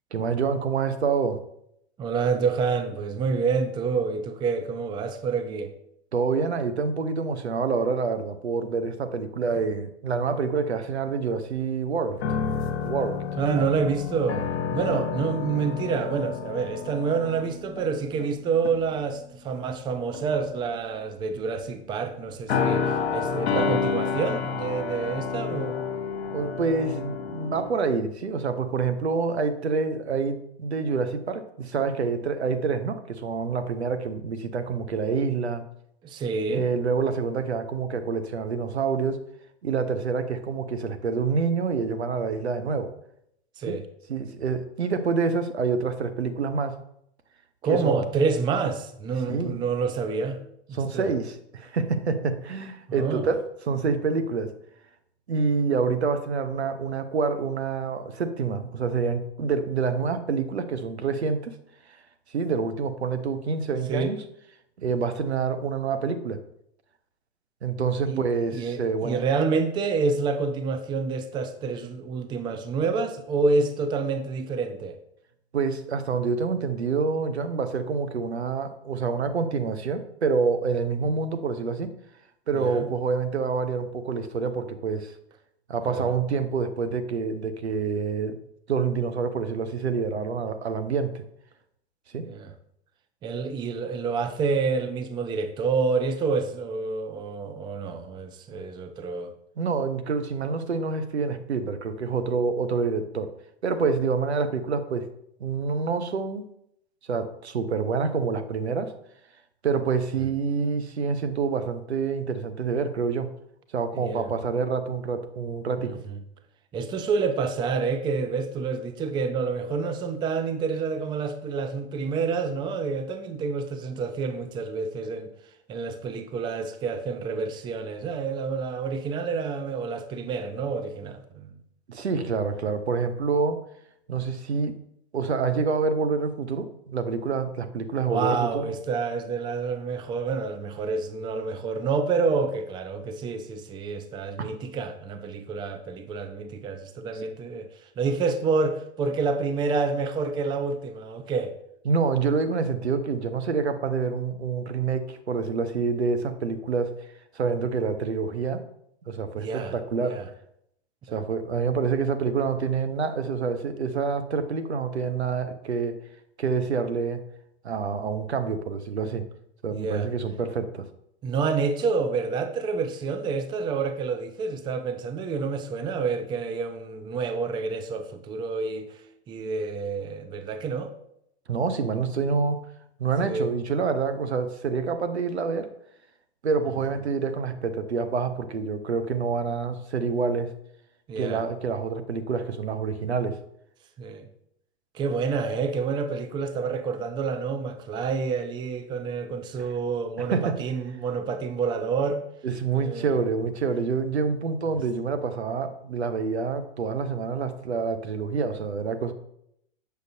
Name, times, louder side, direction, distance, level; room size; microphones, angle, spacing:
voice 1, 0.1-1.4 6.1-12.2 12.8-13.2 13.5-13.6 14.9-15.0 26.3-35.6 36.5-39.2 39.6-42.9 43.7-43.8 44.1-46.8 47.7-48.0 49.3-49.6 50.7-54.5 55.3-61.5 62.3-64.2 64.8-66.4 67.6-69.2 75.5-81.9 82.5-85.1 85.7-88.4 88.7-91.2 92.1-92.3 99.6-103.3 103.6-105.1 105.4-106.5 107.1-108.9 109.6-113.3 113.7-116.0 131.9-133.6 134.1-134.8 135.1-138.7 144.4-144.5 151.9-157.0 157.3-158.6 159.1-160.2 161.1-166.0 166.4-167.2 167.6-169.2 169.6-170.9 181.5-182.6 183.0-185.7 186.4-190.5 191.2-193.4 199.6-199.7 200.3-200.6 202.4-209.1, right 5 dB, 90° right, 0.7 m, -27 dB
voice 2, 2.0-5.7 13.4-14.5 14.7-25.8 36.0-36.7 43.6-43.9 47.6-50.4 50.7-51.1 52.9-53.3 63.9-64.1 68.1-68.2 68.5-75.0 82.5-82.9 85.9-86.1 92.2-92.5 93.2-99.3 113.9-114.3 115.8-116.2 116.7-125.3 125.7-131.6 132.1-132.3 138.1-151.5 159.4-160.3 161.1-161.2 169.7-170.1 171.2-179.0 179.3-180.9 183.2-183.5 191.1-191.5 194.0-194.3 194.9-202.2 202.7-203.2, right 5 dB, 15° right, 0.4 m, -28 dB
sound 1, 12.2-18.3 18.6-18.9 19.9-20.6 22.5-27.7, left 6 dB, 75° left, 1.0 m, -29 dB
6.6 x 6.4 x 2.6 m
hypercardioid pair, 105°, 32 cm